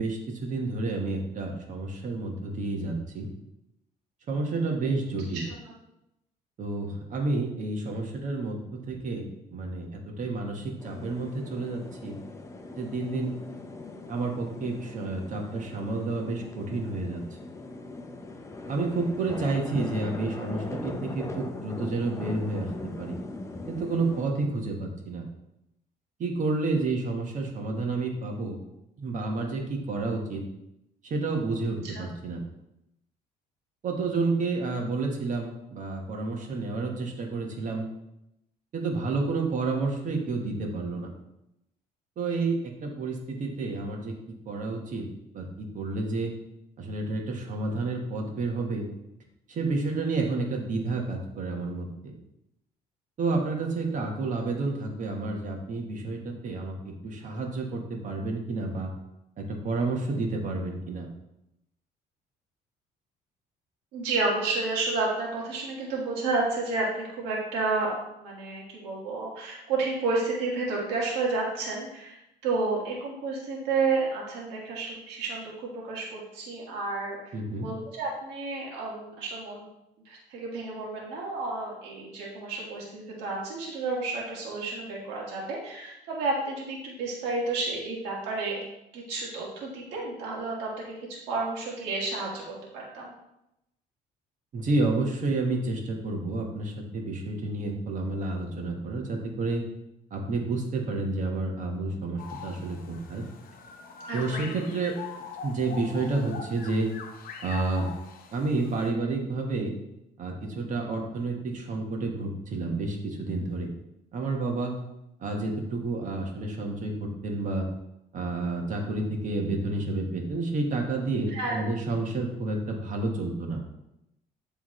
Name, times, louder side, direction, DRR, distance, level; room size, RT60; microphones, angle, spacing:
voice 1, 0.0-3.3 4.3-5.5 6.6-12.2 12.8-13.4 14.1-17.2 18.7-22.7 23.0-23.2 23.7-25.3 26.2-28.6 29.0-30.4 31.0-32.4 33.8-37.9 38.7-41.1 42.2-44.1 44.4-45.1 45.3-46.3 46.8-48.8 49.5-52.2 53.2-58.9 59.4-61.1 77.3-77.7 94.5-99.6 100.1-103.2 104.1-105.0 105.4-106.9 107.4-107.9 108.3-109.7 110.2-113.7 114.1-114.8 115.2-117.7 118.1-123.6, right 3 dB, 50° right, 2 dB, 1.4 m, -30 dB
sound 1, 10.8-24.3, left 3 dB, 15° left, 0.6 m, -40 dB
voice 2, 63.9-67.9 68.2-72.2 72.4-79.7 80.0-88.6 88.9-93.1 104.1-104.4 121.3-121.6, right 3 dB, 90° right, -3 dB, 1.6 m, -31 dB
sound 2, 102.2-108.9, left 6 dB, 60° left, 0.8 m, -42 dB
9.6 x 3.5 x 3.2 m, 0.86 s
cardioid pair, 110°, 17 cm